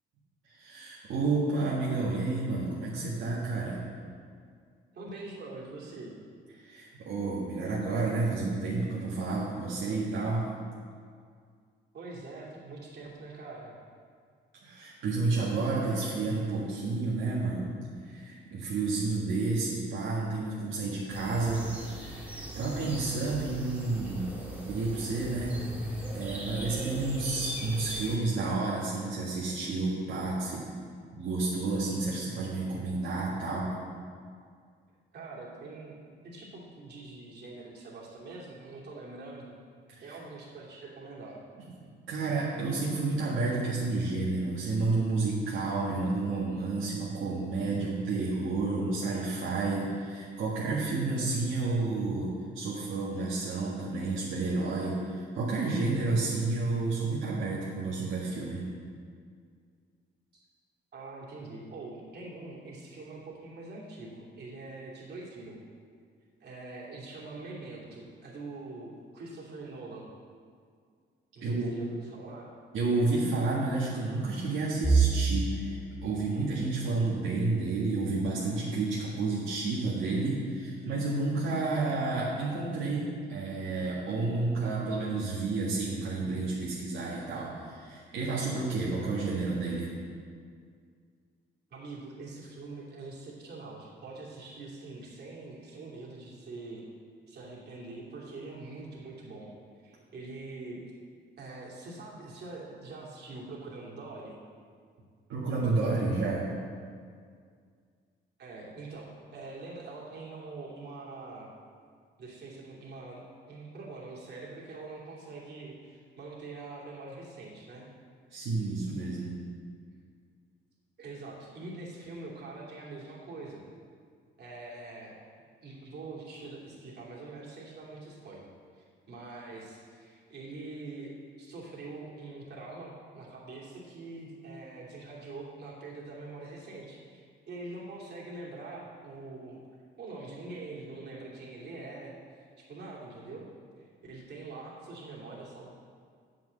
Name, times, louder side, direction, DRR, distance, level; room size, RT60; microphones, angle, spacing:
voice 1, 0.5-3.8 6.6-10.5 14.6-17.6 18.0-24.3 24.7-25.6 25.8-30.6 31.1-33.7 39.9-40.2 41.6-41.7 42.1-58.7 71.4-71.7 72.7-89.9 105.3-106.4 118.3-119.3, right 3 dB, 80° right, -7 dB, 1.8 m, -30 dB
voice 2, 4.9-6.1 11.9-13.7 35.1-39.5 40.0-41.4 60.9-65.6 66.4-70.1 71.3-72.5 91.7-96.9 97.3-99.5 99.8-100.8 101.4-104.4 108.4-111.5 112.2-117.9 121.0-123.6 124.4-125.2 125.6-128.5 128.7-131.1 131.4-139.6 140.0-143.5 143.8-145.7, right 3 dB, 55° right, -5 dB, 2.6 m, -44 dB
sound 1, 21.1-28.2, equal, 10° right, 2.2 m, -40 dB
sound 2, 74.8-86.7 87.1-87.4 87.7-87.9 88.8-89.2, right 4 dB, 40° left, 2.3 m, -35 dB
7.6 x 6.0 x 7.8 m, 2.1 s
cardioid pair, 90°, 20 cm